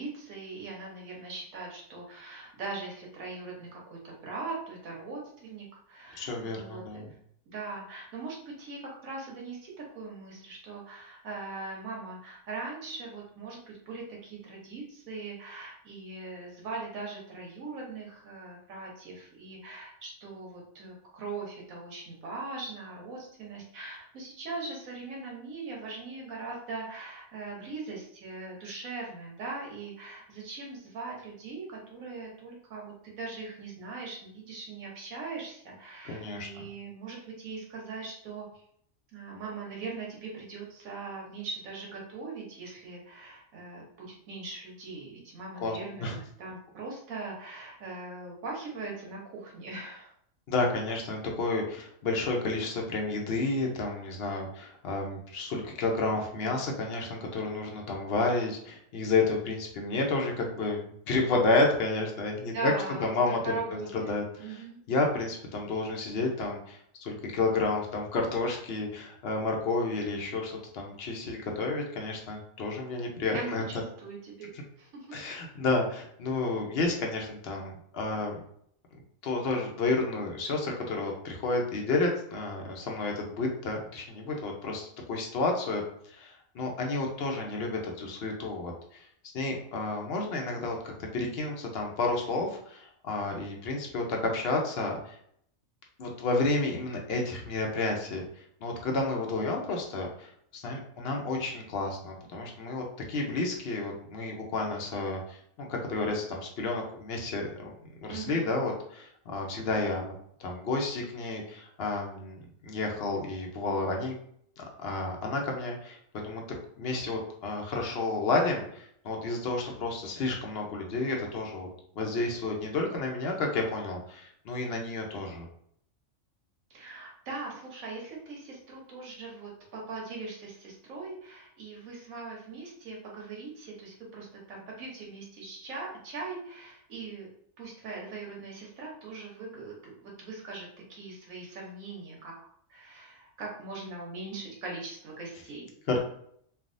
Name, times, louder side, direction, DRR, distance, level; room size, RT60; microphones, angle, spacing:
voice 1, 0.0-7.2 7.5-38.5 39.1-50.1 62.5-64.8 73.3-75.2 108.1-108.6 126.7-137.3 137.6-142.3 142.7-145.7, right 3 dB, 85° right, -2 dB, 1.3 m, -41 dB
voice 2, 6.1-7.1 36.1-36.7 45.6-46.2 50.5-62.7 63.0-63.8 64.1-64.6 64.9-73.6 75.1-78.4 79.2-89.1 89.3-90.8 91.1-95.1 96.0-98.2 98.6-107.7 108.0-110.1 110.4-114.1 114.6-116.0 116.2-116.4 116.8-121.7 122.0-125.5 145.9-146.0, left 3 dB, 60° left, 1 dB, 0.8 m, -31 dB
3.4 x 2.3 x 2.5 m, 0.67 s
omnidirectional pair, 1.4 m